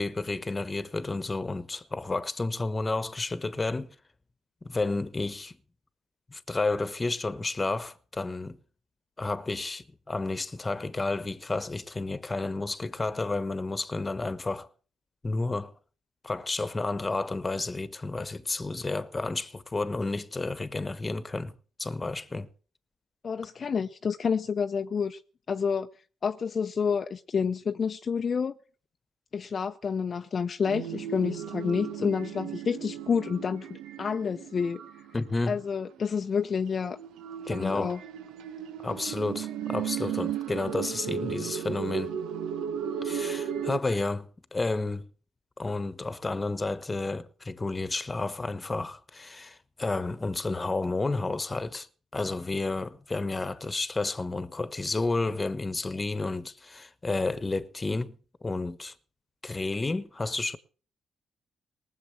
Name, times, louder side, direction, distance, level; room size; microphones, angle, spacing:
voice 1, 0.0-3.9 4.6-5.5 6.3-8.6 9.2-14.7 15.2-15.7 16.2-21.5 21.8-22.5 35.1-35.6 37.5-38.0 38.8-42.1 43.0-45.1 45.6-51.9 52.1-58.2 58.4-58.9 59.4-60.6, left 3 dB, 25° left, 1.3 m, -31 dB
voice 2, 23.2-25.2 25.5-25.9 26.2-28.5 29.3-34.8 35.5-37.0 37.5-38.0, left 6 dB, 50° left, 0.6 m, -29 dB
sound 1, 30.7-35.9 36.7-43.8, right 8 dB, 90° right, 1.0 m, -35 dB
19.0 x 7.5 x 7.2 m
cardioid pair, 70°, 0 cm